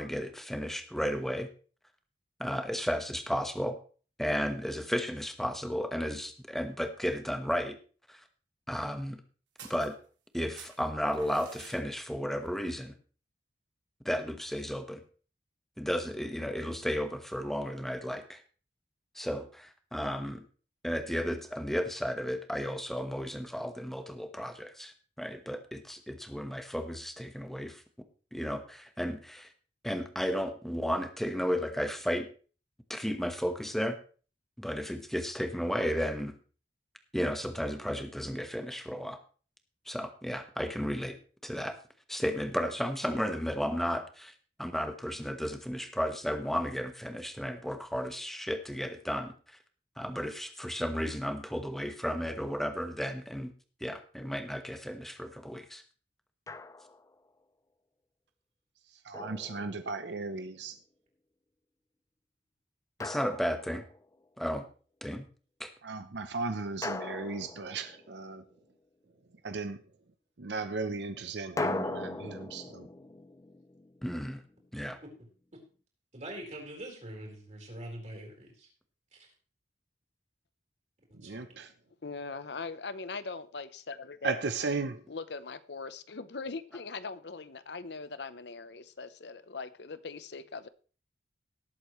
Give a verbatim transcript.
and get it finished right away, uh, as fast as possible and as efficient as possible, and as and but get it done right. Um, but if I'm not allowed to finish for whatever reason, that loop stays open. It doesn't, it, you know, it'll stay open for longer than I'd like. So, um, and at the other, on the other side of it, I also am always involved in multiple projects, right? But it's it's when my focus is taken away, f- you know, and and I don't want it taken away. Like I fight to keep my focus there, but if it gets taken away, then you know sometimes the project doesn't get finished for a while. So yeah, I can relate to that statement. But so I'm somewhere in the middle. I'm not. I'm not a person that doesn't finish projects. I want to get them finished, and I work hard as shit to get it done. Uh, but if for some reason I'm pulled away from it or whatever, then and yeah, it might not get finished for a couple weeks. So I'm surrounded by Aries. That's not a bad thing, I don't think. Well, my father is in Aries, but uh, I didn't. Not really interested in him, him so. Mm, yeah. So now you come to this room and we're surrounded by Aries. Yep. Yeah, I, I mean, I don't like set everything. At the same, look at my horoscope or anything. I don't really know. I know that I'm an Aries. That's it. Like the basic of it.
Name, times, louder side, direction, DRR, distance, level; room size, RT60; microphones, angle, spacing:
voice 1, 0.0-1.5 2.4-3.7 4.2-7.8 8.1-8.2 8.7-9.2 9.7-9.9 10.3-12.9 14.0-15.0 15.8-18.4 19.1-20.4 20.8-27.8 28.3-29.5 29.8-32.3 32.9-34.0 34.6-36.4 37.1-39.2 39.9-41.2 41.4-41.7 42.1-44.3 44.6-49.3 50.0-53.5 53.8-55.8 63.0-63.8 64.4-64.6 65.0-65.2 65.6-65.7 74.0-74.4 74.7-75.0, equal, ahead, 7 dB, 1.2 m, -33 dB
sound 1, 9.6-10.3 10.5-11.8, right 7 dB, 85° right, 3.9 m, -50 dB
Drum, 56.5-57.1 59.1-60.2 63.0-64.2 66.8-68.5 71.6-74.5, left 2 dB, 15° left, 0.4 m, -39 dB
voice 2, 58.9-60.8 65.8-68.4 69.4-69.8 70.4-72.9 81.1-81.7 84.2-85.0, right 4 dB, 70° right, 9 dB, 0.7 m, -36 dB
voice 3, 76.1-78.7 79.1-79.3 81.2-81.6, right 1 dB, 40° right, 0 dB, 4.3 m, -44 dB
voice 4, 82.0-84.4 85.1-90.7, left 4 dB, 65° left, 14 dB, 0.8 m, -40 dB
18.5 x 8.2 x 3.1 m, 0.39 s
head